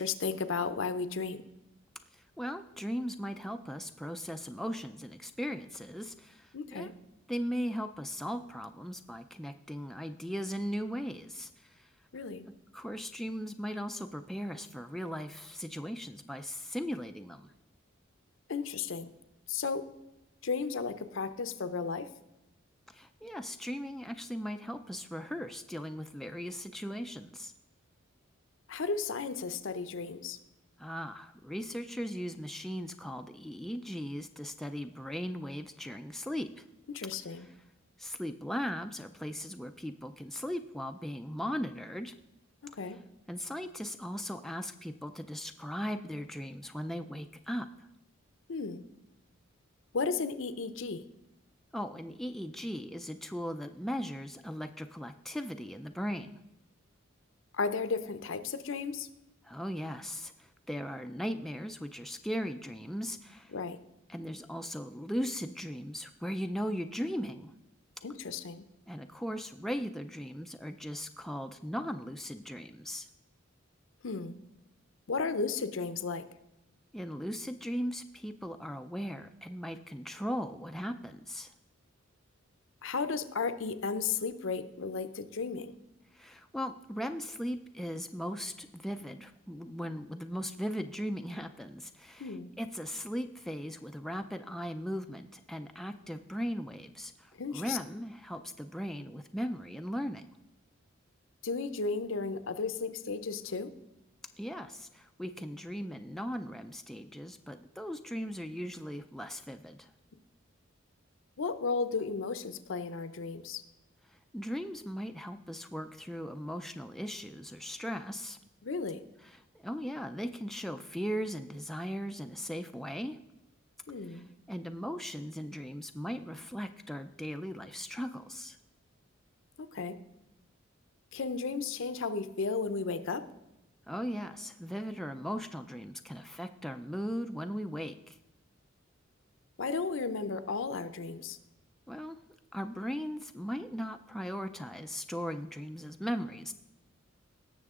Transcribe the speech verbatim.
Just think about why we dream. Well, dreams might help us process emotions and experiences. Uh, Okay. They may help us solve problems by connecting ideas in new ways. Really? Of course, dreams might also prepare us for real life situations by simulating them. Interesting. So, dreams are like a practice for real life? Yes, dreaming actually might help us rehearse dealing with various situations. How do scientists study dreams? Ah, researchers use machines called E E Gs to study brain waves during sleep. Interesting. Sleep labs are places where people can sleep while being monitored, Okay. and scientists also ask people to describe their dreams when they wake up. Hmm. What is an E E G? Oh, an E E G is a tool that measures electrical activity in the brain. Are there different types of dreams? Oh, yes. There are nightmares, which are scary dreams, Right. and there's also lucid dreams where you know you're dreaming. Interesting. And of course, regular dreams are just called non lucid dreams. Hmm. What are lucid dreams like? In lucid dreams, people are aware and might control what happens. How does R E M sleep rate relate to dreaming? Well, R E M sleep is most vivid when when the most vivid dreaming happens. Hmm. It's a sleep phase with rapid eye movement and active brain waves. R E M Interesting. helps the brain with memory and learning. Do we dream during other sleep stages too? Yes, we can dream in non R E M stages, but those dreams are usually less vivid. What role do emotions play in our dreams? Dreams might help us work through emotional issues or stress. Really? Oh, yeah, they can show fears and desires in a safe way. Hmm. And emotions in dreams might reflect our daily life struggles. Okay. Can dreams change how we feel when we wake up? Oh, yes, vivid or emotional dreams can affect our mood when we wake. Why don't we remember all our dreams? Well, our brains might not prioritize storing dreams as memories.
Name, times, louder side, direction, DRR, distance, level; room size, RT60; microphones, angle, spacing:
voice 1, 0.0-1.4 6.5-6.9 12.1-12.5 18.5-19.1 19.5-19.9 20.4-22.1 28.7-30.4 36.9-37.5 42.6-43.0 48.5-48.9 49.9-51.0 57.5-59.1 63.5-63.8 68.0-68.6 74.0-74.4 75.1-76.2 82.8-85.7 92.2-92.5 97.3-97.8 101.4-103.7 111.4-113.6 118.6-119.0 123.9-124.3 129.6-130.0 131.1-133.3 139.6-141.4, left 4 dB, 65° left, 12 dB, 0.6 m, -34 dB
voice 2, 2.1-6.9 7.3-11.9 12.7-17.5 22.9-27.5 30.8-36.6 37.3-37.5 38.0-42.1 43.3-47.9 51.7-56.4 59.4-63.5 64.1-67.5 68.9-73.1 76.9-81.5 86.1-100.3 104.4-109.9 114.1-118.4 119.2-123.2 124.1-128.6 133.9-138.2 141.9-142.2 142.5-146.5, equal, ahead, 6 dB, 0.3 m, -38 dB
17.5 x 6.8 x 3.7 m, 0.92 s
head